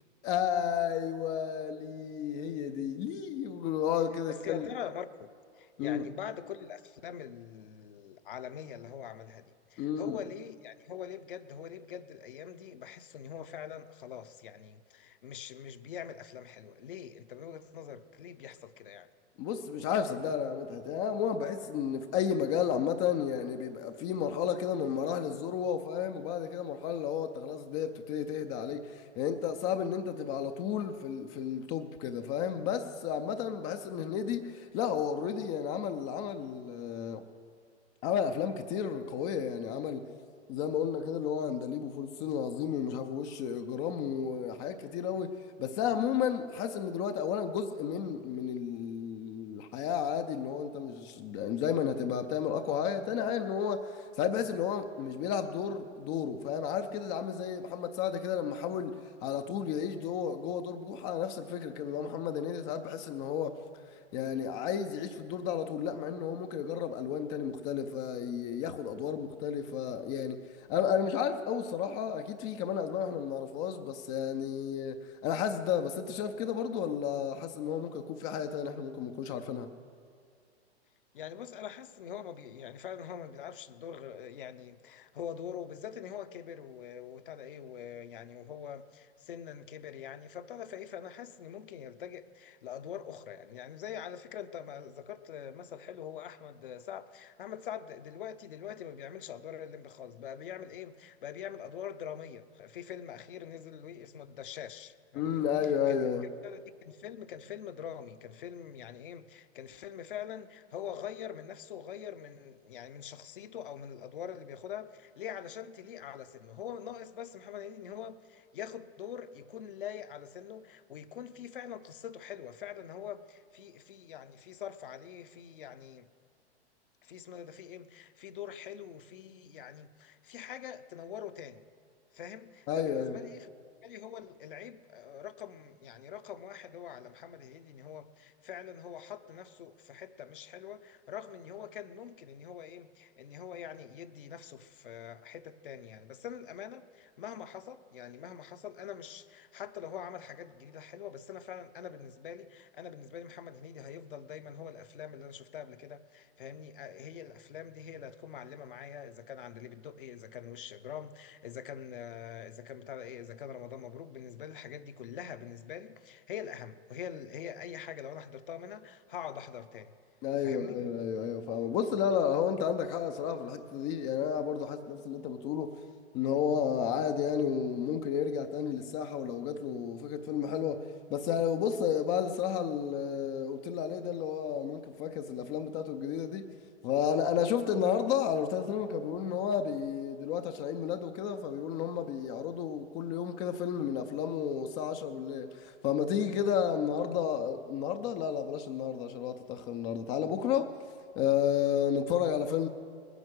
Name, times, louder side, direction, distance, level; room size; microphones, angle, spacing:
voice 1, 0.2-4.7 5.8-6.1 9.8-10.2 19.4-37.2 38.0-40.1 40.5-58.9 59.2-63.6 64.1-79.7 105.2-106.2 132.7-133.2 170.2-175.8 176.1-186.5 186.8-200.7 201.2-202.7, left 8 dB, 20° left, 0.4 m, -32 dB
voice 2, 4.3-19.1 81.1-105.5 105.9-106.0 106.4-126.1 127.0-131.6 132.1-133.5 133.8-169.9 170.4-170.8, left 9 dB, 50° left, 0.7 m, -44 dB
20.0 x 9.9 x 6.4 m
figure-of-eight pair, 105°, 34 cm